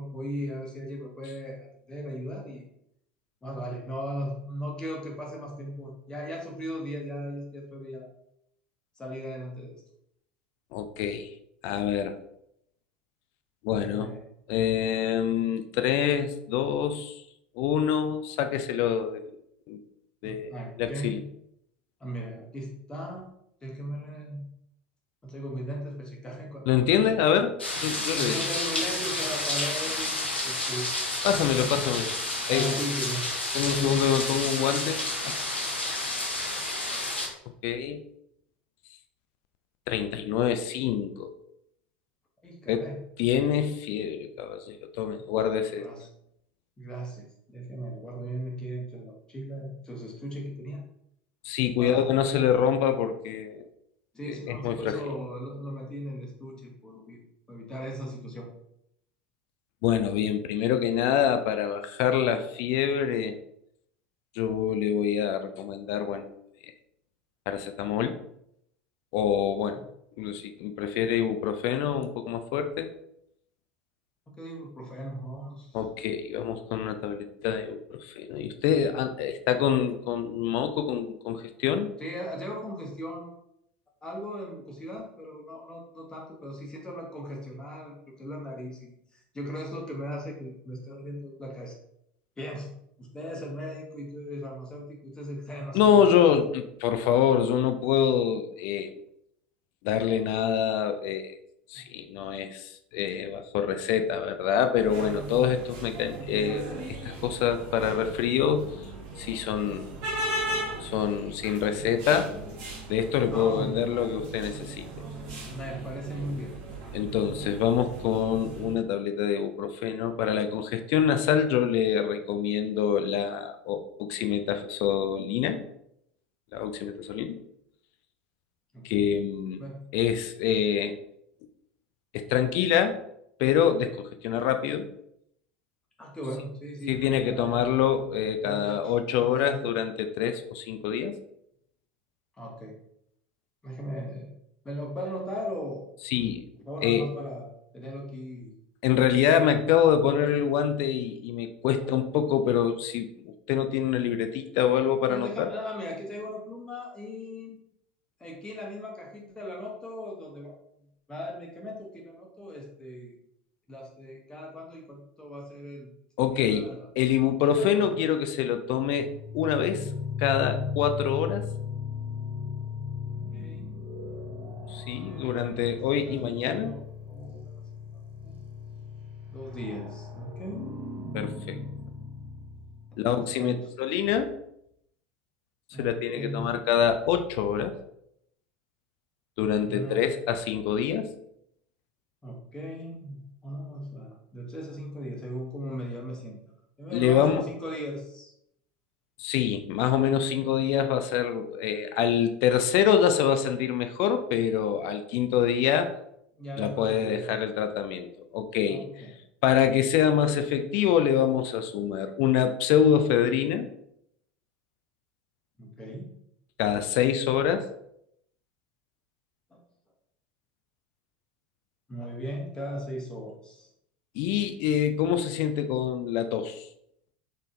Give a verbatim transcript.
voy a ver si alguien me puede atender, ayudar y más vale. No, no quiero que pase más tiempo. Ya, ya sufrí dos días, ya, ya, ya espero ya salir adelante de esto. Ok, a ver. Bueno, em, tres, dos, uno, sáqueselo de, de, Ah, de ok. axil. Ah, mira, aquí está. Déjeme. No tengo mis lentes para checar con ¿Lo entiende? A ver. Yo, yo le no digo. tengo lentes para ver. Este, Pásamelo, pásamelo. Ahí. ah, sí, sí, sí. Tengo un segundo, me pongo un guante. Ok. treinta y nueve punto cinco. Ay, caray. Tiene fiebre, caballero. Tome, guárdese. Gracias. Gracias. Déjeme, lo guardo bien aquí dentro de la mochila, de su estuche que tenía. Sí, cuidado que no se le rompa porque Sí, es, es no, sí, muy por frágil. eso lo, lo metí en el estuche, por, evi- por evitar esa situación. Bueno, bien, primero que nada, para bajar la fiebre, yo le voy a recomendar, bueno, eh, paracetamol o, bueno, si prefiere ibuprofeno un poco más fuerte. Ok, ibuprofeno, vamos. Ok, vamos con una tabletita de ibuprofeno. ¿Y usted ah, está con, con moco, con congestión? Sí, eh, tengo congestión, algo de mucosidad, pero no, no, no tanto, pero sí siento una congestionada en lo que es la nariz y yo creo que es lo que me hace que me esté doliendo la cabeza. Pienso, usted es el médico y tú eres el farmacéutico, usted es el que sabe más que yo. No, yo, por favor, yo no puedo eh, darle nada eh, si no es eh, bajo receta, ¿verdad? Pero bueno, todos estos meca- eh, estas cosas para resfrío sí son, son sin receta. De esto le puedo No, vender lo que usted necesite. me parece muy bien. Entonces, vamos con una tableta de ibuprofeno. Para la congestión nasal, yo le recomiendo la o- oximetazolina, la oximetazolina, Ok. que mm, Bueno, es, eh, es tranquila, pero descongestiona rápido. ah, qué Sí, bueno, sí, sí sí, tiene que funciona tomarlo eh, cada rápido. ocho horas durante tres o cinco días. Ah, ok, déjeme, ¿me lo puede anotar o, Sí, por favor, nada más eh, para tenerlo aquí en realidad me presente? acabo de poner el guante y, y me cuesta un poco, pero si usted no tiene una libretita o algo para Sí, déjame, anotar. ah, mira, aquí traigo una pluma y aquí en la misma cajita la anoto, donde va, va el medicamento, aquí la anoto, este, las, eh, cada cuándo y cuánto va a ser el Ok, seguimiento de la, el de la ibuprofeno dosis. quiero que se lo tome una vez cada cuatro horas, Ok, ¿sí? Durante hoy y mañana. dos días, ok. Perfecto. La oximetazolina se la tiene que Ok. tomar cada ocho horas durante Una, tres a cinco días. ok. Vamos a, de tres a cinco días, según cómo me, ya me sienta. Primero, Le vamos con vamos, cinco días. sí, más o menos cinco días va a ser, eh, al tercero ya se va a sentir mejor, pero al quinto día Ya ya dejo de puede dejar el utilizarlo. tratamiento. Ok, Ok. para que sea más efectivo le vamos a sumar una pseudoefedrina Ok. cada seis horas. Muy bien, cada seis horas. ¿Y eh, cómo se siente con la tos?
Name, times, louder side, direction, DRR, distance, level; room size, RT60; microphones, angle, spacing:
voice 1, 0.0-2.6 3.4-8.1 9.0-9.8 13.7-14.2 20.2-21.2 22.0-23.3 23.6-24.5 25.2-27.1 28.1-30.9 31.5-31.8 32.5-33.2 33.6-34.1 42.4-43.0 45.2-45.3 45.6-46.1 46.8-50.8 51.8-52.1 54.1-57.2 57.5-58.5 69.7-69.9 74.4-75.8 82.0-83.4 84.0-91.8 92.4-92.7 93.0-96.3 101.7-101.8 113.3-113.8 115.5-116.5 128.7-129.1 129.6-129.8 136.0-137.7 138.4-139.9 142.4-142.8 143.6-144.3 144.6-145.9 146.2-146.3 146.7-148.5 149.1-149.6 155.0-157.6 158.2-160.6 161.1-163.1 163.7-165.9 166.3-166.9 167.5-168.1 173.0-173.7 174.2-175.8 176.0-177.6 177.9-178.4 179.3-180.7 183.1-183.7 185.7-186.6 189.6-190.0 192.2-196.4 196.8-198.3 206.4-207.4 208.7-209.1 215.6-216.1 219.5-219.6 221.9-223.7, equal, 15° left, -1 dB, 1.2 m, -38 dB
voice 2, 10.7-11.3 11.6-12.2 13.6-14.1 14.5-17.2 17.6-19.2 19.7-19.8 20.2-20.5 20.8-21.2 26.7-28.4 31.2-32.1 32.5-32.8 33.5-35.4 37.6-38.0 39.9-41.3 42.7-42.8 43.2-45.8 51.4-53.6 54.3-55.0 59.8-63.4 64.4-66.3 67.5-68.1 69.1-69.8 70.2-72.9 75.7-81.9 95.7-98.9 99.8-101.3 101.7-106.7 107.0-108.7 109.2-109.9 110.8-112.3 112.9-114.8 116.9-125.6 126.5-127.4 128.8-129.6 129.9-130.9 132.1-133.0 133.4-134.9 136.9-141.1 146.1-146.4 146.8-147.1 148.8-155.5 166.2-166.7 167.0-169.1 169.3-169.9 170.2-171.4 174.7-176.7 181.1-181.6 183.0-184.3 185.8-187.7 189.4-191.1 196.9-197.4 199.2-205.9 206.6-208.8 209.4-213.7 216.6-217.6 224.2-226.7, left 9 dB, 50° left, 9 dB, 0.4 m, -26 dB
sound 1, 27.6-37.3, left 2 dB, 85° left, 0.7 m, -30 dB
sound 2, 104.8-118.7, right 1 dB, 50° right, 1.4 m, -37 dB
sound 3, 168.8-183.3, left 5 dB, 30° right, 0.8 m, -37 dB
3.8 x 3.8 x 2.5 m, 0.75 s
figure-of-eight pair, 75°, 6 cm